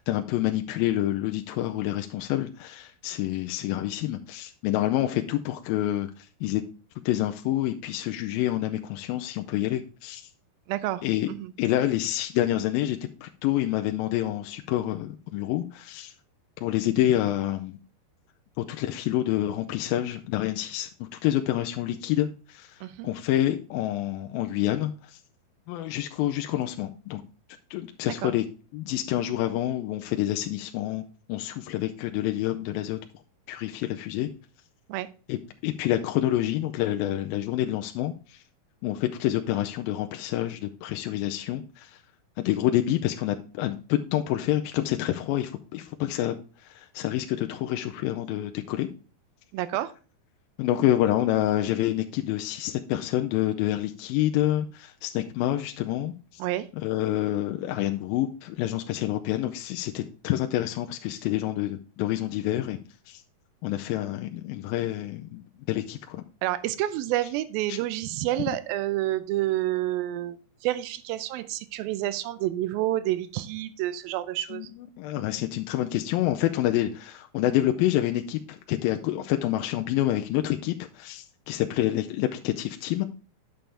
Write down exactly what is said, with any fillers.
tu as un peu manipulé le- l'auditoire ou les responsables, c'est c'est gravissime. Mais normalement, on fait tout pour qu'ils aient toutes les infos et puissent se juger en âme et conscience si on peut y aller. D'accord. Et, Mhm. et là, les six dernières années, j'étais plutôt, ils m'avaient demandé en support euh, aux Mureaux pour les aider à, pour toute la philo de remplissage d'Ariane six. Donc toutes les opérations liquides Mhm. qu'on fait en, en Guyane euh, jusqu'au jusqu'au lancement. Donc que ce soit D'accord. les dix quinze jours avant où on fait des assainissements, on souffle avec de l'hélium, de l'azote pour purifier la fusée. Ouais. Et, et puis la chronologie, donc la, la- la journée de lancement, où on fait toutes les opérations de remplissage, de pressurisation, à des gros débits, parce qu'on a un peu de temps pour le faire. Et puis comme c'est très froid, il faut, il faut pas que ça, ça risque de trop réchauffer avant de décoller. D'accord. Donc euh, voilà, on a, j'avais une équipe de six sept personnes de, de Air Liquide, SNECMA justement, Oui. euh, Ariane Group, l'Agence spatiale européenne. Donc c'est- c'était très intéressant parce que c'était des gens de- d'horizons divers et on a fait un- une, une vraie une belle équipe, quoi. Alors, est-ce que vous avez des logiciels euh, de vérification et de sécurisation des niveaux, des liquides, ce genre de choses? Ah, bah, c'est une très bonne question. En fait, on a, des, on a développé, j'avais une équipe qui était, à co- en fait, on marchait en binôme avec une autre équipe qui s'appelait l'applicative Team.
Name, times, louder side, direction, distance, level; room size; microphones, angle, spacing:
voice 1, 0.0-6.6 7.1-10.3 11.0-11.3 11.6-16.1 16.6-17.8 18.6-25.2 25.7-27.2 27.7-28.5 28.7-31.0 31.3-33.0 33.5-34.3 35.3-35.4 35.6-38.4 38.8-42.0 42.4-46.3 46.6-48.9 50.6-56.4 56.7-62.8 63.1-63.2 63.6-66.2 67.7-67.8 74.5-83.1, left 13 dB, 80° left, 2.2 m, -28 dB
voice 2, 10.7-11.5 22.8-23.1 28.1-28.3 34.9-35.1 49.5-49.9 56.4-56.7 66.4-70.4 70.6-74.7, right 14 dB, 80° right, 2.3 m, -29 dB
9.0 x 7.0 x 3.3 m
omnidirectional pair, 4.4 m